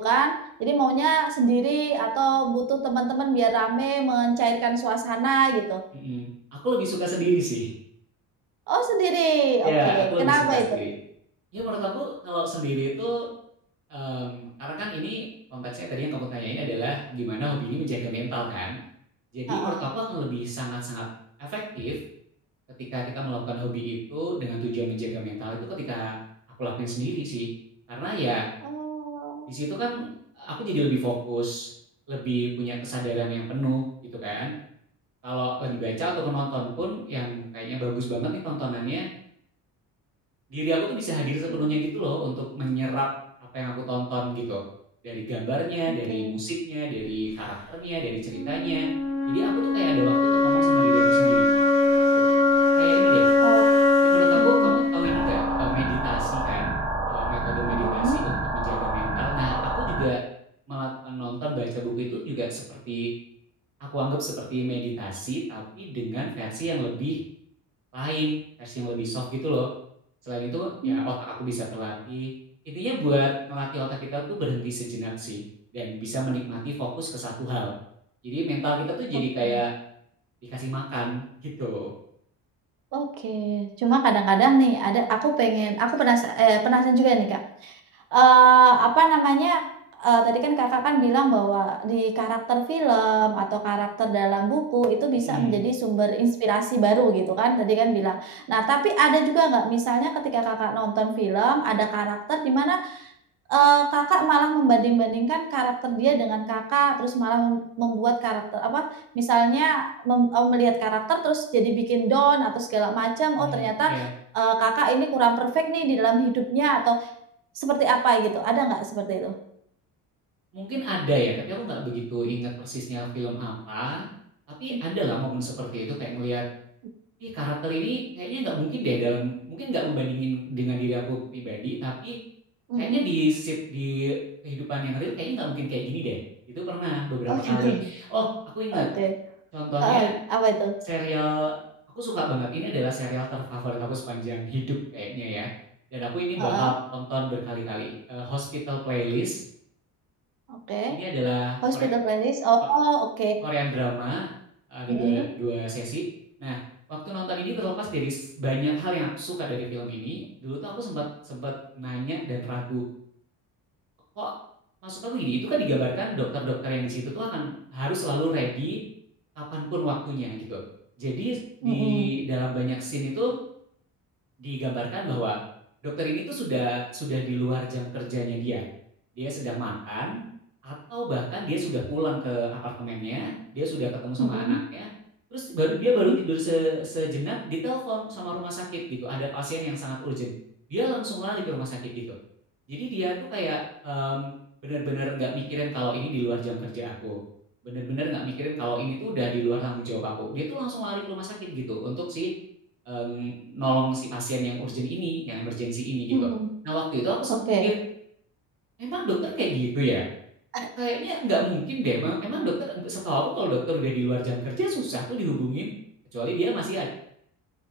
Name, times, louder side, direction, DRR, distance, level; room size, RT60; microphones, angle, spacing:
voice 1, 0.0-5.8 8.7-10.7 19.5-19.9 28.6-29.5 41.5-41.7 46.1-46.4 53.4-53.6 54.3-54.7 57.7-58.2 70.8-71.1 79.4-79.6 82.9-87.7 88.1-89.7 90.0-103.1 103.5-108.9 109.1-114.0 114.3-117.1 117.6-119.3 132.7-133.0 137.3-137.8 138.7-139.1 139.8-140.7 146.4-146.7 150.5-151.0 151.6-153.3 154.9-155.2 171.6-172.1 184.2-184.6 185.9-186.2 206.1-206.5 207.5-207.7 210.5-210.7, right 5 dB, 80° right, 5 dB, 0.5 m, -22 dB
voice 2, 5.9-7.7 9.6-10.9 11.5-13.3 13.9-15.2 15.5-18.8 19.3-21.0 21.4-22.0 22.9-26.2 26.6-27.5 27.9-28.4 29.5-31.7 32.1-33.8 34.2-34.5 35.2-39.1 40.5-43.1 43.5-44.6 45.0-48.9 49.3-51.5 52.1-52.2 52.8-53.2 54.0-56.8 57.1-60.2 60.7-63.1 63.8-67.2 67.9-69.7 70.2-72.3 72.6-75.4 75.7-77.7 78.2-79.7 80.5-81.9 95.2-95.6 113.4-114.1 120.5-124.1 124.6-126.4 127.2-132.2 132.8-134.2 134.4-136.2 136.5-138.3 138.5-138.9 139.5-140.1 140.9-141.6 141.9-145.5 145.9-149.4 150.9-151.9 153.4-154.3 154.7-156.0 156.4-156.6 156.9-162.8 164.2-164.3 164.8-168.8 169.4-170.6 171.0-173.3 174.4-175.4 175.8-178.6 179.2-180.2 180.6-184.9 185.3-190.3 190.7-191.8 192.7-194.3 194.6-197.2 197.6-202.3 202.9-206.1 206.6-207.8 208.8-210.1 210.8-215.7 216.1-216.9, right 1 dB, 60° right, -3 dB, 1.2 m, -29 dB
sound 1, 48.3-56.3, left 2 dB, 20° left, 0.5 m, -21 dB
sound 2, 55.0-60.0, right 2 dB, 20° right, 0.7 m, -28 dB
2.5 x 2.3 x 2.6 m, 0.69 s
cardioid pair, 145°, 36 cm